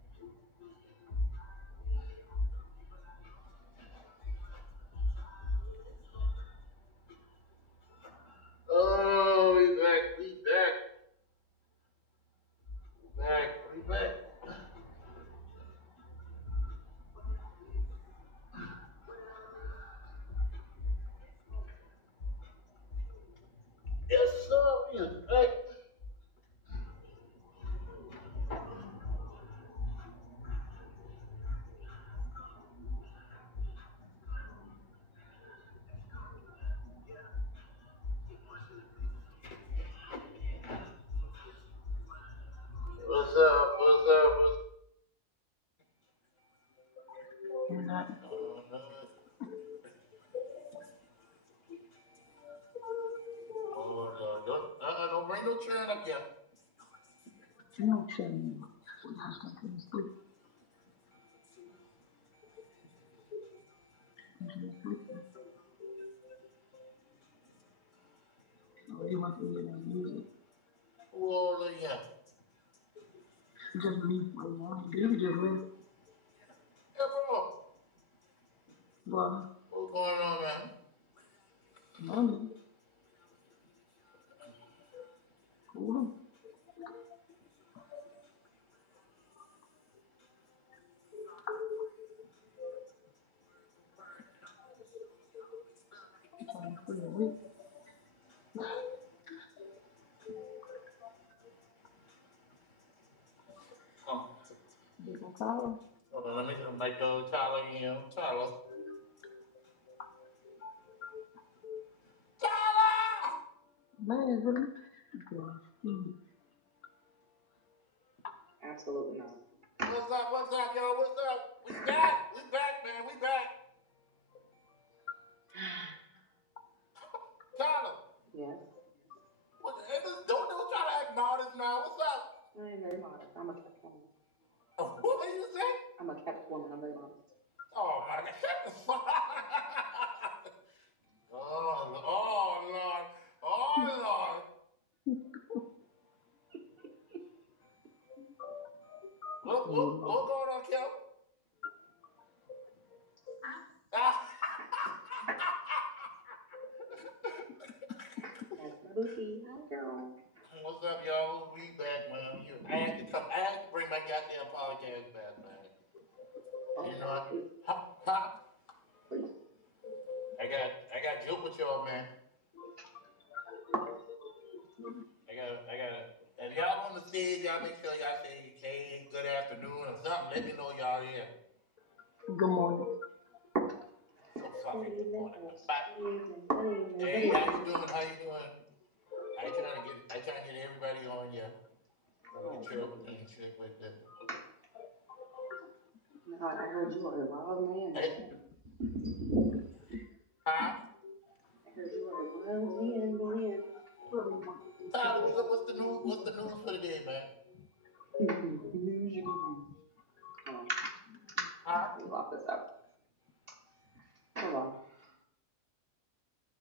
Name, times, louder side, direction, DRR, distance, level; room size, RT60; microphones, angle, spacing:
voice 1, 0.6-2.6 2.9-4.6 4.9-6.6 7.9-10.7 13.0-16.8 17.1-21.0 21.2-21.8 22.2-22.5 22.9-23.4 23.8-25.8 26.7-27.3 27.5-38.0 38.2-41.6 42.0-44.6 47.2-47.3 48.2-49.1 52.1-52.2 53.7-56.2 58.9-59.0 61.6-61.8 65.4-65.5 68.8-68.9 71.1-72.0 73.6-73.7 75.0-75.1 76.9-77.4 79.7-80.7 81.2-81.3 81.9-82.2 84.4-84.6 91.3-91.4 94.0-94.5 95.4-95.5 95.9-96.1 96.4-96.5 98.3-98.4 99.4-99.5 102.1-102.2 103.6-104.6 106.1-108.5 112.4-113.3 119.9-122.1 122.5-123.5 127.0-127.1 127.6-127.9 129.6-132.2 134.8-135.8 137.7-140.3 141.3-144.4 149.4-150.9 153.4-153.6 153.9-156.6 156.9-158.1 160.5-165.7 166.8-167.2 167.7-167.8 168.0-168.3 170.4-172.1 175.3-176.1 176.4-181.3 184.4-185.3 185.7-185.8 187.0-188.5 189.4-191.5 192.3-194.0 197.9-198.4 200.5-200.7 204.9-207.3 211.7-211.9, left 3 dB, 60° left, 3 dB, 1.9 m, -34 dB
voice 2, 47.1-48.6 49.4-49.8 50.3-50.9 51.7-51.8 52.4-54.0 57.8-58.7 59.0-60.1 63.3-63.5 64.4-65.5 65.8-66.4 66.7-66.9 68.9-70.2 73.0-73.1 73.7-75.6 79.1-79.5 82.0-82.5 84.4-84.5 84.9-85.0 85.7-86.1 86.8-87.0 87.7-88.2 89.4-89.5 90.7-90.8 91.1-92.1 92.6-92.9 94.6-94.8 95.3-95.6 96.3-97.7 98.5-99.0 99.3-99.8 100.2-101.1 103.5-103.6 105.0-105.8 108.7-109.4 109.9-111.2 111.6-111.9 114.0-114.7 115.1-116.1 127.5-127.6 129.1-129.2 129.5-129.6 139.3-139.5 143.8-143.9 145.1-145.2 145.5-145.6 148.1-150.1 151.6-151.7 152.5-152.6 156.5-157.1 158.7-158.8 164.1-164.2 166.2-167.4 169.8-170.7 172.5-172.7 173.0-173.7 174.2-175.0 176.6-176.7 182.2-183.1 184.5-184.6 187.2-187.4 189.1-189.8 192.3-192.9 194.1-194.2 194.8-194.9 195.2-195.6 196.6-196.9 201.0-201.2 201.9-203.4 204.0-206.8 207.0-207.1 207.5-207.6 208.1-208.4 209.2-209.6 210.2-210.4, left 7 dB, 80° left, 6 dB, 1.1 m, -38 dB
voice 3, 118.6-119.4 119.8-120.0 121.7-121.9 125.5-126.1 128.3-128.6 132.6-134.0 136.0-137.1 146.5-146.6 147.1-147.2 158.2-160.5 162.6-163.1 166.8-167.4 169.1-169.3 172.8-172.9 173.7-173.8 180.3-180.5 183.5-183.7 184.2-185.5 186.0-188.0 192.4-193.1 194.3-194.5 196.3-198.3 198.8-199.6 199.9-200.0 200.6-200.7 201.7-203.7 208.2-209.6 210.5-211.0 211.4-211.5 212.0-212.7 213.5-213.6 214.3-215.1, right 2 dB, 40° right, 1 dB, 1.4 m, -37 dB
13.5 x 10.0 x 2.4 m, 0.69 s
omnidirectional pair, 1.5 m